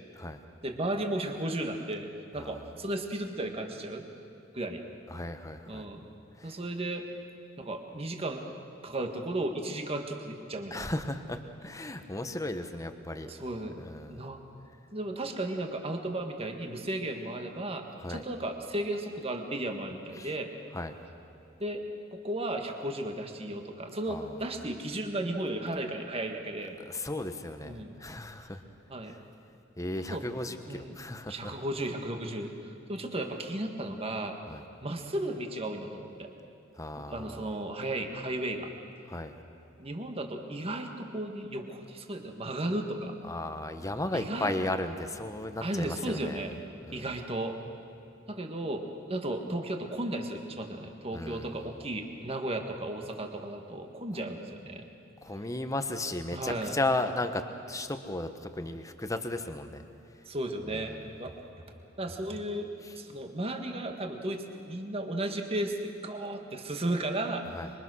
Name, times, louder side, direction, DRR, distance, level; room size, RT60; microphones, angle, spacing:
voice 1, 0.6-4.1 4.5-4.9 5.7-6.1 6.4-7.1 7.6-8.4 8.8-10.9 13.3-14.4 14.9-20.5 21.6-21.8 22.1-26.8 27.6-28.0 28.9-29.2 30.1-30.2 30.7-31.0 31.3-34.4 34.8-36.3 37.0-38.7 39.8-43.1 44.1-44.5 45.6-46.5 46.9-47.6 48.3-54.9 56.3-56.8 60.3-61.3 62.0-67.5, right 1 dB, 30° right, 4 dB, 1.8 m, -35 dB
voice 2, 5.1-5.8 6.4-6.5 10.7-13.3 13.8-14.3 18.0-18.2 20.2-20.3 20.7-20.9 24.1-24.3 26.9-28.6 29.1-29.2 29.8-31.5 34.5-34.6 36.8-37.5 39.1-39.3 43.3-46.4 46.9-47.1 51.1-51.6 55.2-59.8 60.7-60.8 67.5-67.7, left 2 dB, 15° left, 8 dB, 1.1 m, -35 dB
26.0 x 23.5 x 6.3 m, 3.0 s
head